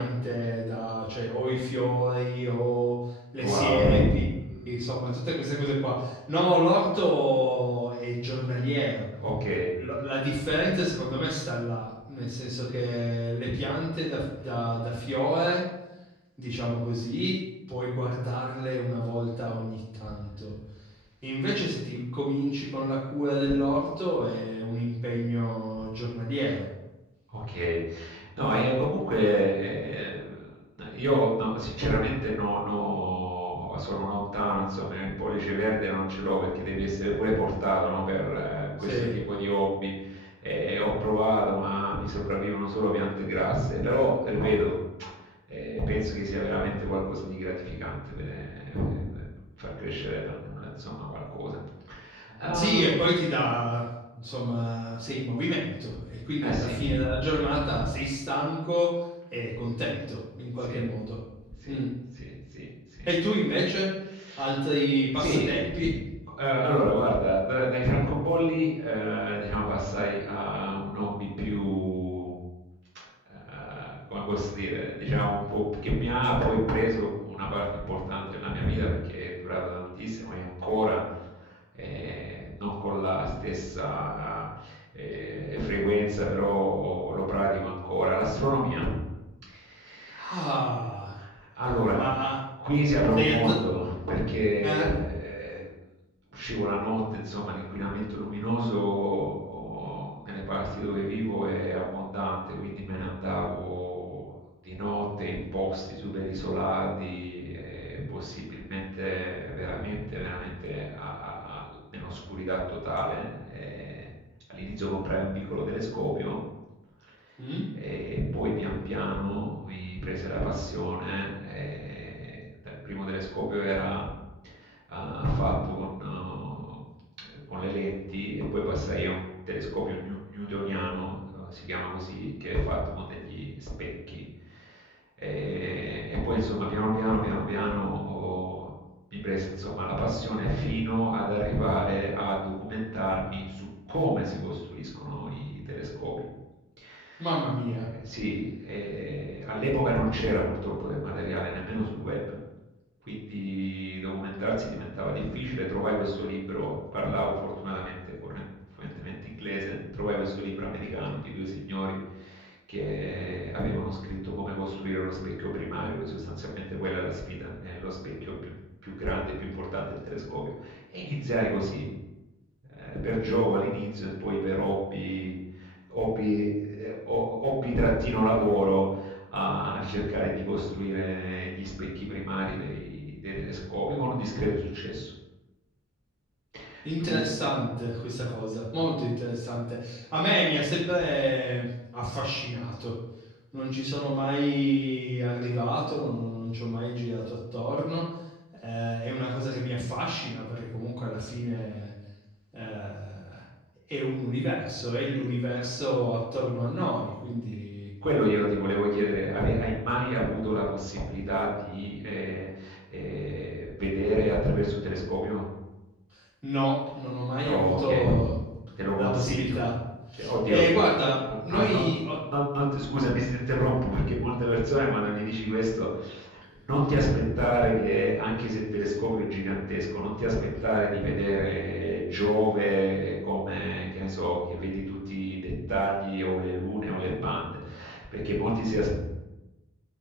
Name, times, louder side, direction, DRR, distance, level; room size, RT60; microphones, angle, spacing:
voice 1, 0.0-4.2 4.5-9.1 9.7-15.6 16.4-17.4 17.7-20.5 21.2-26.6 38.9-39.1 52.5-53.8 54.2-61.2 61.7-61.9 63.0-63.9 64.4-65.9 90.1-91.1 91.9-92.4 93.2-93.5 94.6-94.9 117.4-117.7 147.2-147.8 186.8-191.7 191.9-192.9 193.5-198.2 198.6-201.9 202.5-203.4 203.9-207.9 216.4-218.3 219.0-219.7 220.1-222.2, equal, 5° right, -11 dB, 1.4 m, -29 dB
voice 2, 3.4-4.2 9.2-9.7 27.3-44.7 45.5-49.3 49.6-51.6 51.9-53.0 56.4-57.0 57.6-57.7 60.7-60.8 61.6-61.8 62.2-62.3 62.5-62.7 62.9-63.0 64.3-64.5 65.2-65.5 65.8-65.9 66.4-72.4 73.3-88.9 89.5-90.5 91.1-95.7 96.3-104.3 104.6-114.1 114.5-116.4 117.7-122.3 122.8-124.1 124.6-126.8 127.3-129.2 129.5-134.2 134.5-134.8 135.2-138.7 139.1-146.1 146.8-147.2 147.9-152.4 153.1-158.4 158.8-168.5 168.8-171.9 172.7-185.1 186.5-187.3 205.1-205.2 208.0-215.4 217.4-218.1 218.8-219.6 220.2-220.6 221.3-221.8 222.1-227.1 227.3-230.3 230.6-238.9, equal, 50° right, -4 dB, 1.0 m, -29 dB
3.4 x 2.3 x 2.7 m, 0.96 s
head